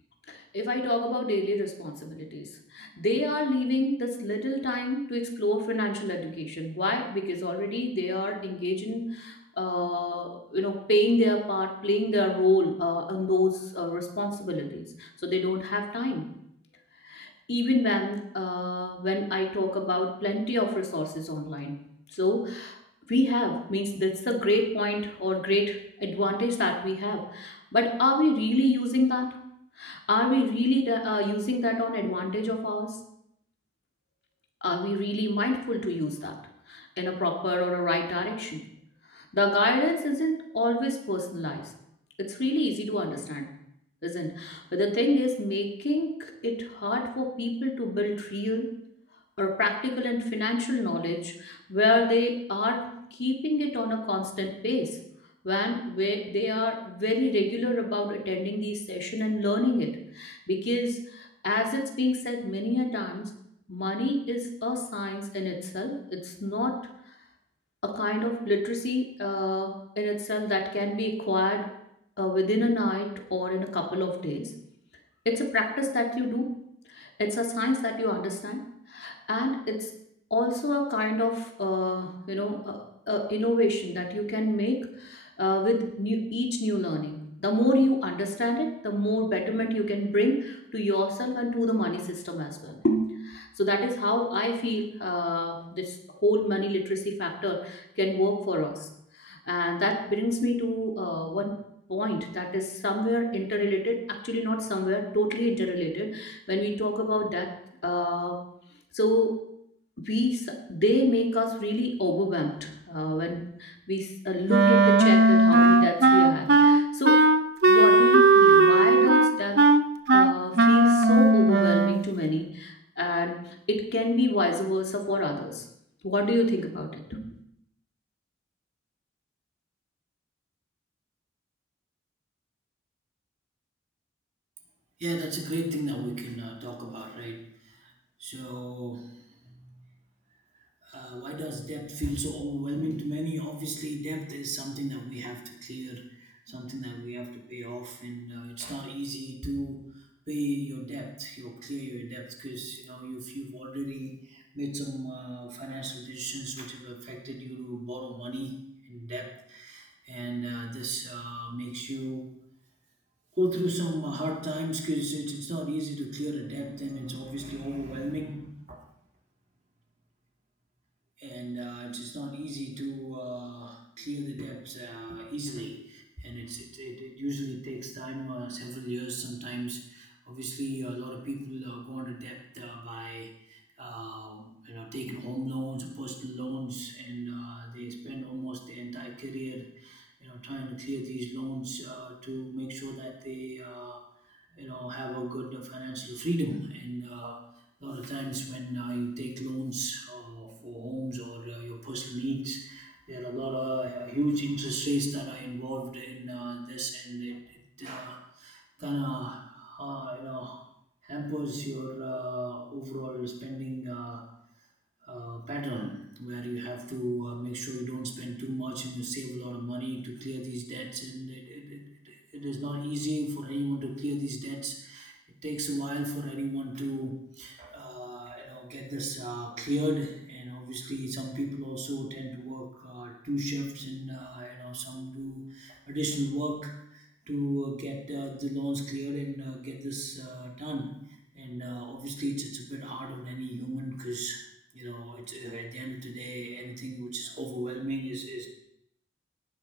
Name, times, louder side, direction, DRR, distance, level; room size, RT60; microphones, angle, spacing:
voice 1, 0.3-2.5 2.7-16.2 17.0-21.8 22.1-22.8 23.1-29.3 29.8-32.9 34.6-36.4 36.7-38.6 39.1-41.7 42.2-43.5 44.0-48.7 49.4-52.9 53.2-55.0 55.4-63.3 63.7-66.8 67.8-71.7 72.2-74.5 75.3-76.5 76.9-78.6 78.9-79.9 80.3-96.0 96.2-98.8 99.2-101.6 101.9-107.5 107.8-108.4 108.9-109.4 110.0-117.2 117.7-119.6 120.1-125.6 126.0-127.2, left 1 dB, 65° left, 2 dB, 2.2 m, -27 dB
Wind instrument woodwind instrument, 114.5-122.1, right 2 dB, 60° right, 0.7 m, -17 dB
voice 2, 135.0-137.9 138.2-139.8 140.8-162.3 163.3-168.8 171.2-194.0 194.3-197.4 197.8-210.6 211.0-214.3 215.0-244.4 244.7-248.5, right 1 dB, 40° right, 0 dB, 2.7 m, -36 dB
18.0 x 10.5 x 4.3 m, 0.73 s
head